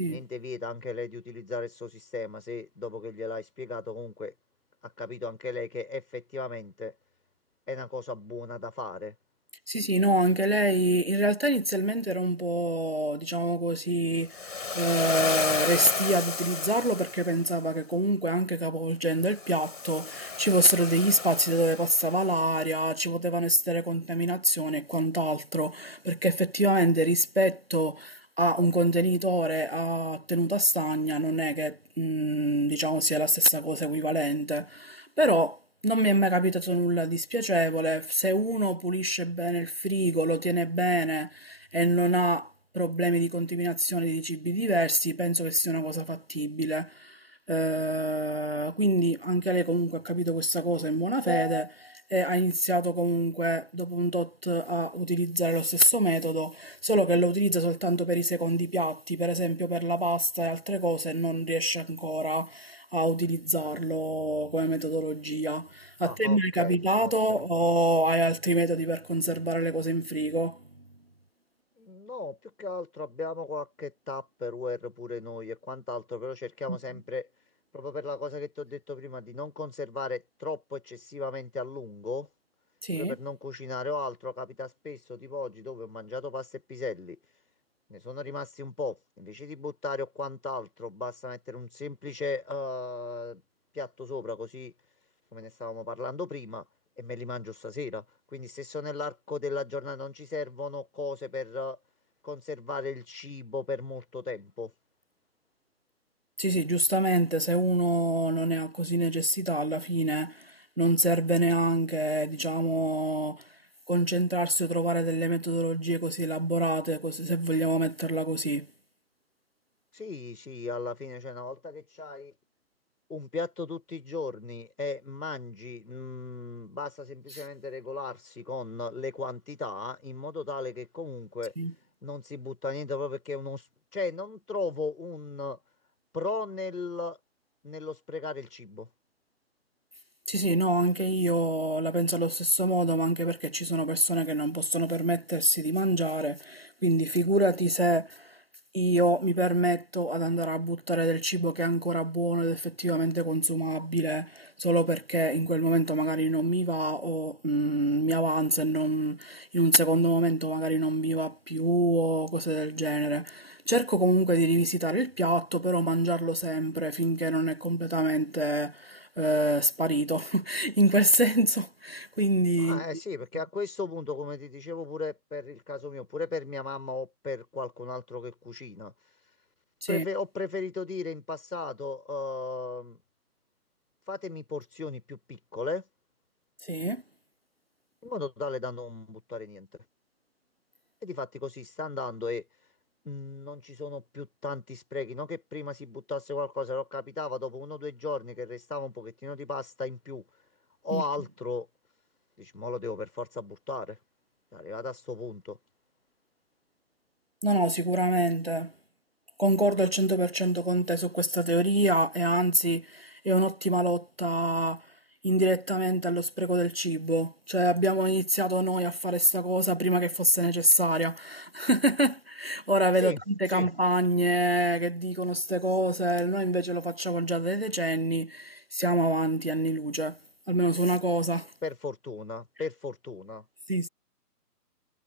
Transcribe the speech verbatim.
Sì. niente vieta anche lei di utilizzare il suo sistema, se dopo che gliel'hai spiegato comunque ha capito anche lei che effettivamente è una cosa buona da fare. Sì, sì, no, anche lei in realtà inizialmente era un po', diciamo così, eh, restia ad utilizzarlo perché pensava che comunque anche capovolgendo il piatto ci fossero degli spazi dove passava l'aria, ci potevano essere contaminazioni e quant'altro, perché effettivamente rispetto a un contenitore a tenuta stagna non è che, mm, diciamo, sia la stessa cosa equivalente. Però non mi è mai capitato nulla di spiacevole. Se uno pulisce bene il frigo, lo tiene bene e non ha problemi di contaminazione di cibi diversi, penso che sia una cosa fattibile. Eh, quindi anche lei comunque ha capito questa cosa in buona fede e ha iniziato comunque dopo un tot a utilizzare lo stesso metodo, solo che lo utilizza soltanto per i secondi piatti, per esempio per la pasta e altre cose non riesce ancora a utilizzarlo come metodologia. A Ah, te è mai ok, capitato ok. o hai altri metodi per conservare le cose in frigo? No, più che altro abbiamo qualche Tupperware pure noi e quant'altro, però cerchiamo sempre, proprio per la cosa che ti ho detto prima, di non conservare troppo eccessivamente a lungo, pure Sì, per non cucinare o altro. Capita spesso, tipo oggi, dove ho mangiato pasta e piselli, ne sono rimasti un po', invece di buttare o quant'altro, basta mettere un semplice eh, piatto sopra, così come ne stavamo parlando prima, e me li mangio stasera. Quindi se nell'arco della giornata non ci servono cose per eh, conservare il cibo per molto tempo. sì, sì, giustamente se uno non ne ha così necessità, alla fine non serve neanche, diciamo, concentrarsi o trovare delle metodologie così elaborate, così, se vogliamo metterla così. Sì, sì, alla fine, cioè, una volta che c'hai un piatto tutti i giorni e mangi, mm, basta semplicemente regolarsi con le quantità in modo tale che comunque Sì. non si butta niente proprio perché è uno... s- Cioè, non trovo un pro nel- nello sprecare il cibo. Sì, sì, no, anche io la penso allo stesso modo, ma anche perché ci sono persone che non possono permettersi di mangiare, quindi figurati se io mi permetto ad andare a buttare del cibo che è ancora buono ed effettivamente consumabile, solo perché in quel momento magari non mi va o mm, mi avanza e non- in un secondo momento magari non mi va più o cose del genere. Cerco comunque di rivisitare il piatto, però mangiarlo sempre finché non è completamente eh, sparito, in quel senso. Quindi Ah, eh sì, perché a questo punto, come ti dicevo pure per il caso mio, pure per mia mamma o per qualcun altro che cucina, sì, prefe- ho preferito dire in passato, ehm, fatemi porzioni più piccole, sì. in modo tale da non buttare niente. E difatti così sta andando e mm, non ci sono più tanti sprechi. Non che prima si buttasse qualcosa, però capitava dopo uno o due giorni che restava un pochettino di pasta in più o Mm. altro, dici, ma lo devo per forza buttare. È arrivato a sto punto. No, no, sicuramente. Concordo al cento per cento con te su questa teoria e anzi è un'ottima lotta indirettamente allo spreco del cibo. Cioè abbiamo iniziato noi a fare sta cosa prima che fosse necessaria. Ora vedo Sì, tante sì. campagne che dicono ste cose, noi invece lo facciamo già da decenni, siamo avanti anni luce, almeno su una cosa. Per fortuna, per fortuna. Sì,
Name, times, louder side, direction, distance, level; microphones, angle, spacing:
voice 1, 0.1-4.3 4.8-6.9 7.7-9.1 66.0-67.4 71.8-77.3 77.7-82.3 82.9-87.2 87.9-93.4 93.7-94.7 95.3-96.7 97.0-98.1 98.3-101.8 102.2-104.7 119.9-122.3 123.1-131.5 132.0-133.7 133.9-135.6 136.1-137.2 137.6-138.9 172.6-178.9 179.9-183.0 184.1-185.9 188.0-189.7 191.0-192.4 193.0-200.2 200.8-201.7 202.4-204.0 204.5-205.6 223.0-223.2 223.5-223.7 231.6-233.5, left 3 dB, 70° left, 5.6 m, -36 dB
voice 2, 9.7-70.6 76.7-76.8 82.8-83.2 106.4-113.4 113.9-118.7 127.3-127.4 131.6-131.7 140.3-148.4 148.7-172.8 179.9-180.1 186.6-187.0 200.9-201.0 207.4-208.7 209.4-214.8 215.2-230.2 230.5-231.5 233.7-233.9, right 1 dB, 40° right, 0.6 m, -26 dB
Waves surf, 14.3-17.5 19.3-22.4, left 4 dB, 50° left, 5.5 m, -33 dB
figure-of-eight pair, 170°, 48 cm